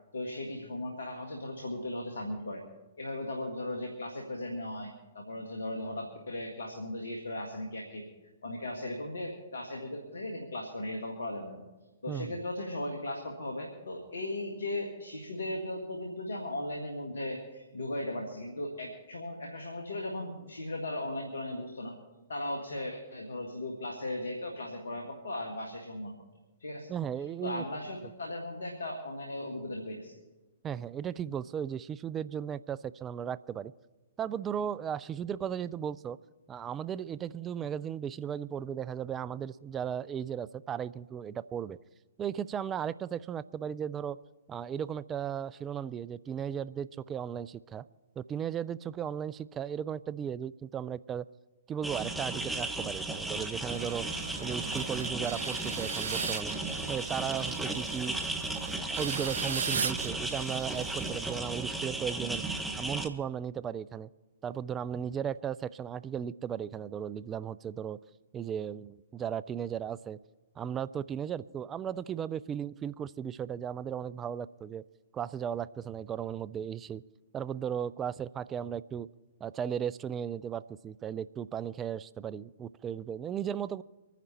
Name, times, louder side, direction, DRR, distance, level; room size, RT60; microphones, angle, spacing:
voice 1, 0.1-2.6 3.0-8.1 8.4-11.6 12.0-22.0 22.3-26.1 26.6-26.9 27.4-30.1, left 1 dB, 80° left, 2 dB, 1.9 m, -37 dB
voice 2, 12.1-12.4 26.9-27.6 30.6-33.7 34.2-36.2 36.5-41.8 42.2-44.2 44.5-47.9 48.2-51.2 51.7-54.1 54.4-56.5 56.9-58.2 59.0-62.4 62.8-64.1 64.4-68.0 68.3-70.2 70.6-74.8 75.1-77.0 77.3-79.1 79.4-83.8, right 8 dB, 20° right, 18 dB, 0.4 m, -36 dB
sound 1, 51.8-63.1, right 2 dB, 5° right, 1.1 m, -35 dB
sound 2, 53.7-61.7, right 6 dB, 70° right, 0.6 m, -39 dB
24.0 x 10.0 x 4.3 m, 1.2 s
figure-of-eight pair, 120°, 0 cm